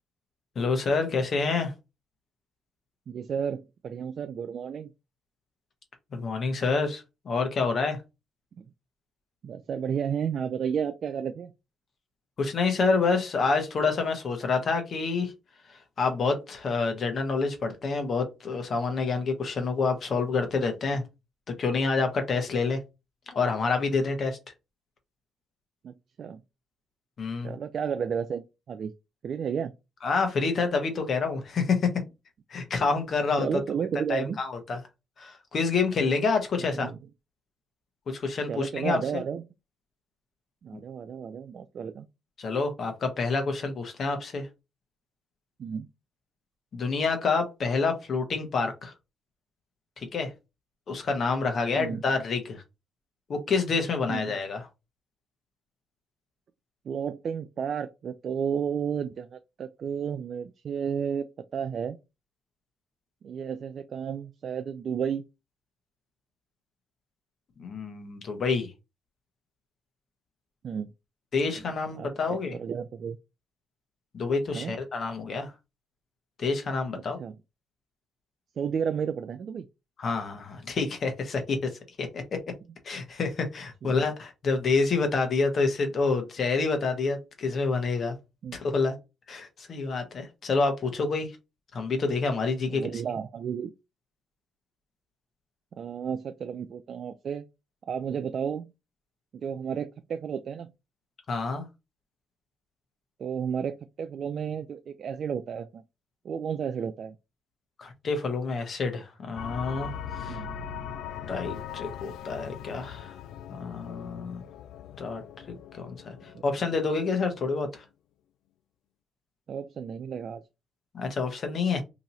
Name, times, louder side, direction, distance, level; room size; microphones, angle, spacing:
voice 1, 0.5-1.7 6.1-8.0 12.4-15.3 16.0-21.0 21.6-22.8 23.3-24.4 27.2-27.5 30.0-31.9 32.5-33.5 34.1-34.8 35.2-36.9 38.1-39.2 42.4-44.5 46.7-48.9 50.0-50.3 50.9-52.6 53.3-54.7 67.6-68.7 71.3-72.5 74.1-75.5 76.4-77.2 80.0-81.7 82.0-82.2 82.8-88.2 88.5-88.9 89.3-91.3 91.7-93.0 101.3-101.7 107.8-109.9 110.2-110.4 111.3-113.1 113.6-114.4 115.0-115.2 115.8-116.1 116.4-117.8 120.9-121.8, left 4 dB, 50° left, 1.2 m, -28 dB
voice 2, 3.1-4.9 8.6-8.7 9.4-11.5 25.8-26.4 27.4-28.9 29.2-29.7 33.4-34.4 36.8-37.0 38.5-39.4 40.6-42.1 45.6-45.9 51.8-52.0 54.1-54.3 56.9-61.3 61.5-62.0 63.2-65.2 70.6-70.9 71.9-73.2 74.5-74.8 77.2-77.4 78.6-79.7 83.8-84.0 88.4-88.6 92.7-93.7 95.8-97.5 97.9-98.7 99.3-100.7 103.2-105.8 106.2-107.2 110.3-110.5 116.3-116.4 119.5-120.4, right 7 dB, 55° right, 0.3 m, -32 dB
sound 1, 109.3-117.4, left 8 dB, 80° left, 0.3 m, -40 dB
3.0 x 2.7 x 4.0 m
cardioid pair, 90°, 0 cm